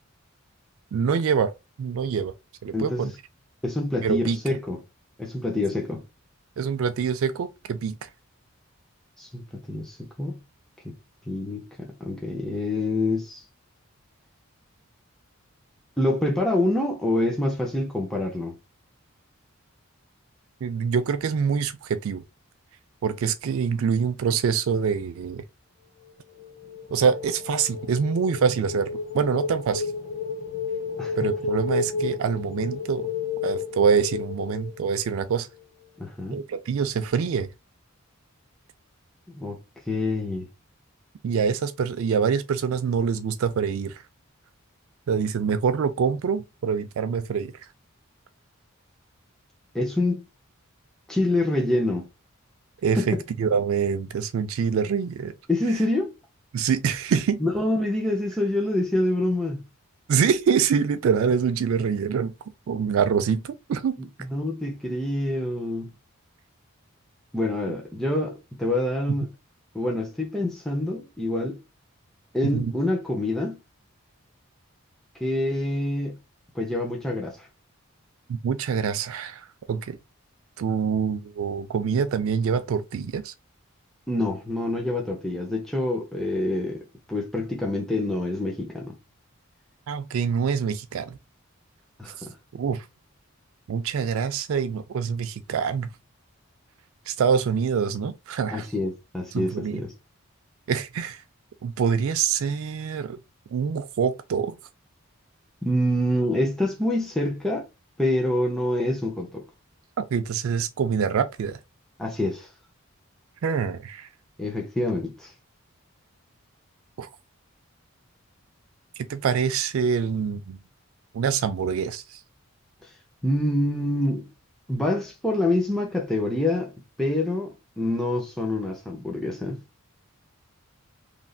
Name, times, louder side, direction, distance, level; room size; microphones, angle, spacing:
voice 1, 0.9-1.5 1.8-2.3 2.6-3.1 4.0-4.4 6.6-8.1 20.6-22.2 23.0-25.4 26.9-28.9 29.1-29.9 31.2-33.1 33.4-35.5 36.3-37.5 41.2-44.0 45.1-47.5 52.8-55.3 56.5-57.4 60.1-62.3 62.7-64.0 72.5-72.7 78.3-80.0 80.6-83.3 89.9-91.2 92.2-92.3 92.5-92.9 93.7-95.9 97.1-98.7 99.3-99.8 100.7-101.2 101.6-103.2 103.5-104.6 110.0-111.6 113.4-114.1 117.0-117.1 119.0-120.6 121.1-122.2, right 6 dB, 70° right, 0.3 m, -25 dB
voice 2, 2.7-3.1 3.6-4.8 5.2-6.0 9.2-10.4 10.8-10.9 11.3-13.4 16.0-18.6 31.0-31.3 36.0-36.4 39.3-39.6 39.9-40.5 49.7-50.2 51.1-52.1 53.0-53.2 55.5-56.1 57.4-59.6 64.0-65.9 67.3-69.3 69.7-71.6 72.3-73.6 75.2-76.2 76.5-77.5 84.1-89.0 92.0-92.3 98.5-99.9 105.6-107.7 108.0-109.4 112.0-112.5 114.4-115.3 122.8-122.9 123.2-124.3 124.7-126.7 127.0-129.6, left 1 dB, ahead, 0.6 m, -26 dB
sound 1, 26.4-35.3, left 4 dB, 40° left, 0.6 m, -32 dB
3.2 x 2.5 x 2.3 m
head